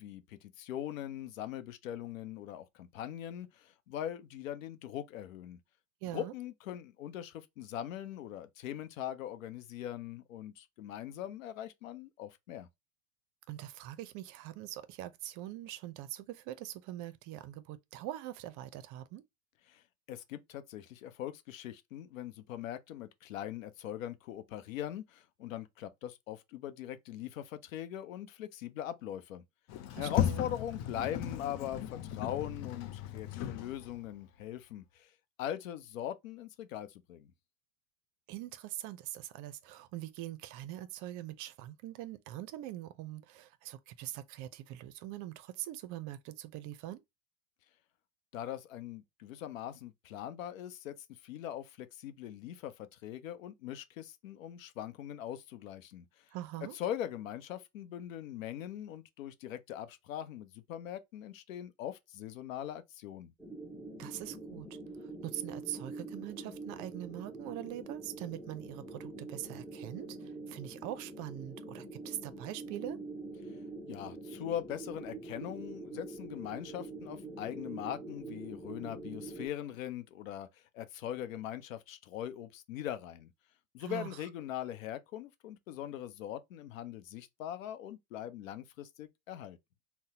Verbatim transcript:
wie Petitionen, Sammelbestellungen oder auch Kampagnen, weil die dann den Druck erhöhen. Ja. Gruppen können Unterschriften sammeln oder Thementage organisieren und gemeinsam erreicht man oft mehr. Und da frage ich mich, haben solche Aktionen schon dazu geführt, dass Supermärkte ihr Angebot dauerhaft erweitert haben? Es gibt tatsächlich Erfolgsgeschichten, wenn Supermärkte mit kleinen Erzeugern kooperieren und dann klappt das oft über direkte Lieferverträge und flexible Abläufe. Spannend. Herausforderungen bleiben, aber Vertrauen und kreative Lösungen helfen, alte Sorten ins Regal zu bringen. Interessant ist das alles. Und wie gehen kleine Erzeuger mit schwankenden Erntemengen um? Also gibt es da kreative Lösungen, um trotzdem Supermärkte zu beliefern? Da das ein gewissermaßen planbar ist, setzen viele auf flexible Lieferverträge und Mischkisten, um Schwankungen auszugleichen. Aha. Erzeugergemeinschaften bündeln Mengen und durch direkte Absprachen mit Supermärkten entstehen oft saisonale Aktionen. Das ist gut. Nutzen Erzeugergemeinschaften eigene Marken oder Labels, damit man ihre Produkte besser erkennt? Finde ich auch spannend. Oder gibt es da Beispiele? Ja, zur besseren Erkennung setzen Gemeinschaften auf eigene Marken wie Röner Biosphärenrind oder Erzeugergemeinschaft Streuobst Niederrhein. So werden Ach, regionale Herkunft und besondere Sorten im Handel sichtbarer und bleiben langfristig erhalten.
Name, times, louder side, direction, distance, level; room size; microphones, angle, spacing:
voice 1, 0.0-5.6 6.1-12.7 19.7-19.8 20.1-29.4 30.0-35.1 35.4-37.3 48.3-50.9 51.2-56.0 56.7-63.3 73.9-83.3 83.7-89.6, left 11 dB, 80° left, 0.7 m, -41 dB
voice 2, 6.0-6.3 13.5-19.2 29.9-30.5 38.3-47.0 56.3-56.8 64.0-73.0 83.8-84.2, right 13 dB, 50° right, 0.6 m, -43 dB
Sliding door, 29.7-34.2, left 10 dB, 45° left, 0.5 m, -36 dB
sound 1, 63.4-79.5, right 2 dB, ahead, 0.6 m, -45 dB
3.9 x 2.1 x 2.8 m
hypercardioid pair, 90°, 40 cm